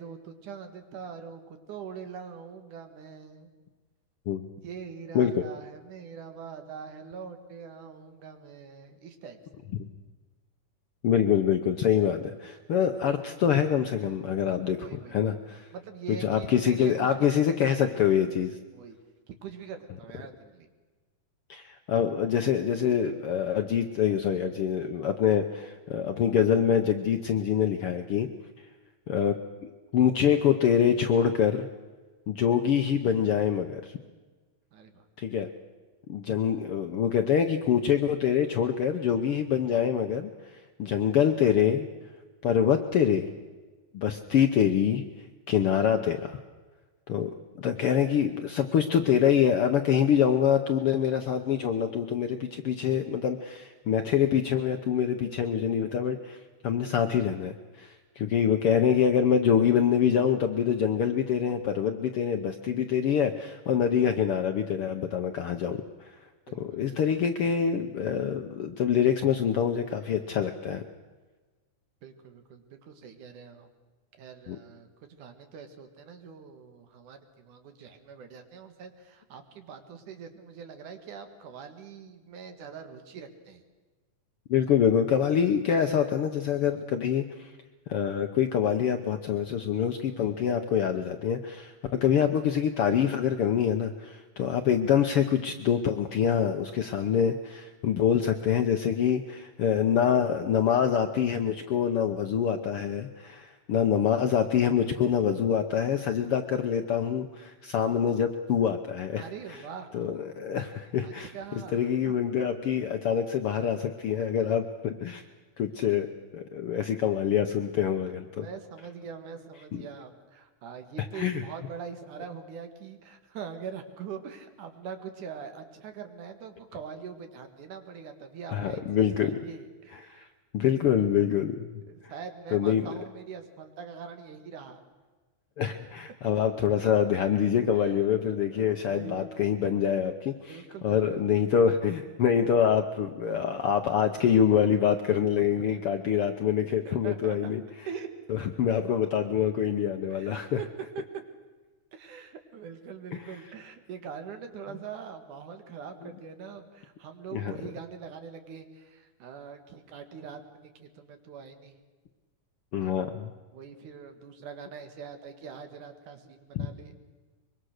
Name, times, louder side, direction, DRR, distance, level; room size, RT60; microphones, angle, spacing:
voice 1, 0.0-3.5 4.6-9.4 14.8-15.4 15.7-17.3 18.7-19.0 19.3-20.7 34.7-35.1 66.5-67.2 72.0-73.7 74.2-83.6 109.2-109.9 111.0-112.2 113.6-113.8 114.5-114.6 118.3-130.3 131.9-134.8 137.7-138.0 138.5-139.3 140.5-141.3 144.2-144.3 145.4-145.5 146.9-147.5 147.9-148.1 150.1-150.7 150.9-151.0 151.9-161.8 163.5-167.0, right 6 dB, 75° right, 7 dB, 3.2 m, -43 dB
voice 2, 11.0-14.8 15.1-15.7 16.1-18.6 21.5-28.3 29.1-29.3 29.9-31.7 32.3-33.9 35.2-35.5 36.1-41.9 42.4-43.3 43.9-45.0 45.5-46.4 47.1-47.3 47.6-56.4 56.6-66.2 66.6-70.8 74.5-74.6 84.5-87.5 87.9-91.7 92.0-109.3 109.9-115.2 115.6-116.1 116.3-118.4 119.7-119.8 121.1-121.4 128.5-129.3 130.1-130.2 130.5-131.7 132.5-132.9 135.6-147.6 148.3-150.6 157.3-157.5 162.7-163.3 166.5-166.7, left 8 dB, 70° left, 6 dB, 1.4 m, -25 dB
24.0 x 23.0 x 6.6 m, 1.3 s
omnidirectional pair, 3.6 m